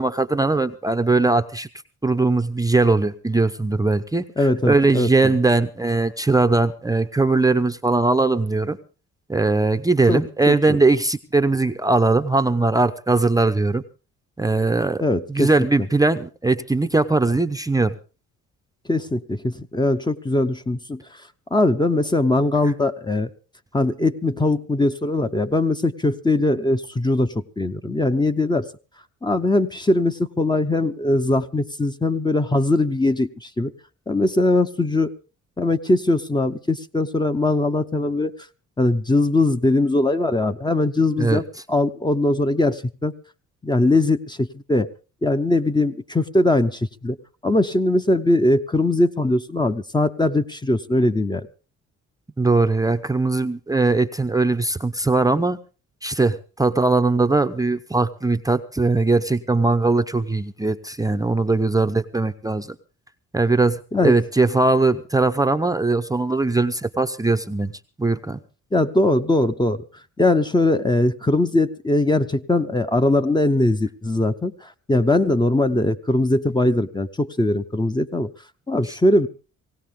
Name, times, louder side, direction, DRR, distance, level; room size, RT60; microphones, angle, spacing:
voice 1, 0.0-1.7 2.0-4.2 4.6-8.8 9.3-13.8 14.4-15.0 15.3-18.0 41.2-41.4 52.4-55.6 56.0-62.7 63.3-67.7 68.0-68.4, right 3 dB, 10° right, 7 dB, 0.7 m, -20 dB
voice 2, 4.4-5.4 10.1-10.8 15.0-15.5 18.9-21.0 21.5-23.3 23.7-28.7 29.2-33.7 34.1-35.1 35.6-38.3 38.8-43.1 43.6-44.9 45.2-47.2 47.4-51.5 63.9-64.2 68.7-69.8 70.2-78.3 78.7-79.3, left 2 dB, 15° left, 8 dB, 0.8 m, -21 dB
18.5 x 17.0 x 3.7 m, 0.35 s
cardioid pair, 90°, 30 cm